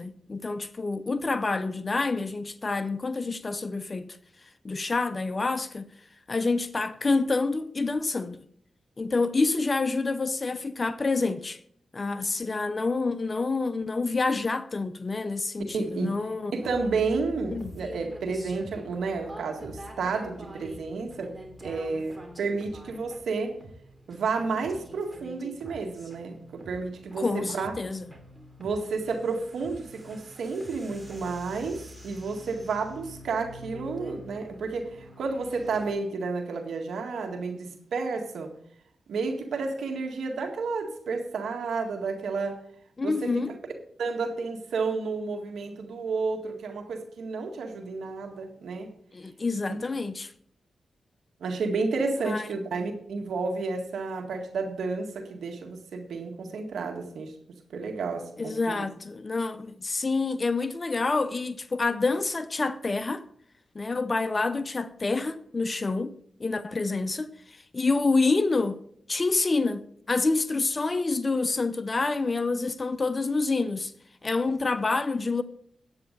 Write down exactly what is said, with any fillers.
Então, tipo, o trabalho de Daime, a gente tá, enquanto a gente está sob o efeito do chá, da ayahuasca, a gente está cantando e dançando. Então, isso já ajuda você a ficar presente, a, a não, não, não viajar tanto, né, nesse sentido. E, não... e também, é, presente, né, no caso, o estado de presença, é, permite que você vá mais profundo em si mesmo, né? Permite que você Com vá... certeza. Você se aprofunde, se concentre muito mais e você vá buscar aquilo, né? Porque quando você tá meio que né, naquela viajada, meio disperso, meio que parece que a energia dá aquela dispersada, daquela... Você uhum. fica prestando atenção no movimento do outro, que é uma coisa que não te ajuda em nada, né? Exatamente. Achei bem interessante Ai. que o Daime envolve essa parte da dança que deixa você bem concentrado, assim, super legal. Assim, Exato, não, sim, é muito legal e, tipo, a dança te aterra, né, o bailado te aterra no chão e na presença, e o hino te ensina. As instruções do Santo Daime, elas estão todas nos hinos. É um trabalho de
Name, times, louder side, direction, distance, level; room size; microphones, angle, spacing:
voice 1, 0.0-4.2 4.6-5.9 6.3-8.4 9.0-11.6 11.9-16.5 17.5-17.7 27.2-28.1 43.0-43.5 49.1-50.3 52.2-52.5 58.4-63.2 63.7-66.1 66.4-68.8 69.1-73.9 74.2-75.4, left 3 dB, 35° left, 0.7 m, -27 dB
voice 2, 15.7-16.2 16.5-21.3 21.6-23.5 24.1-27.7 28.6-38.5 39.1-42.6 43.0-43.3 44.0-48.9 49.7-49.8 51.4-57.3 57.7-58.9, right 4 dB, 85° right, 1.8 m, -31 dB
sound 1, 16.6-35.9, equal, 15° right, 3.1 m, -46 dB
9.8 x 8.8 x 6.5 m
cardioid pair, 75°, 0 cm